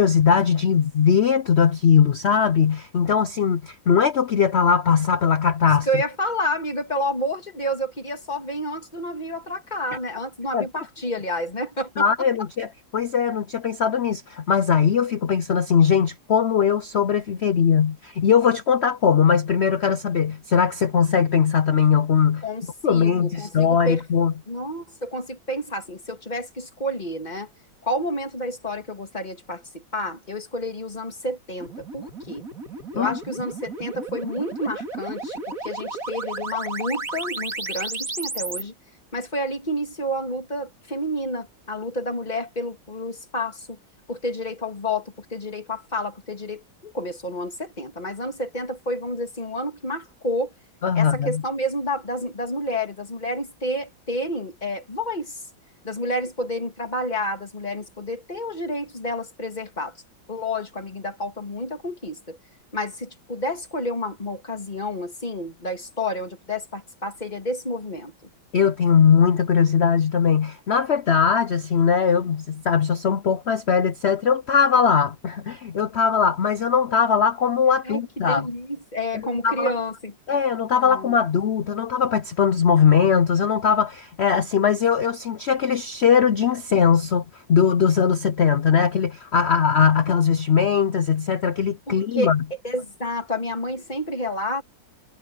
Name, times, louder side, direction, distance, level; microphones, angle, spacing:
voice 1, 0.0-5.9 10.5-10.7 12.0-22.4 22.8-24.3 33.0-33.2 50.8-51.4 68.5-78.5 79.1-79.7 80.3-92.4, left 7 dB, 85° left, 0.5 m, -20 dB
voice 2, 5.9-12.3 22.4-24.0 24.5-27.5 27.8-32.5 32.9-38.7 39.1-43.8 44.1-50.5 50.9-55.4 55.8-60.0 60.3-62.4 62.7-68.1 77.8-80.1 80.7-81.1 91.9-92.3 92.6-94.6, left 1 dB, 25° left, 2.7 m, -29 dB
sound 1, 31.6-38.6, right 3 dB, 45° right, 3.8 m, -33 dB
omnidirectional pair, 2.0 m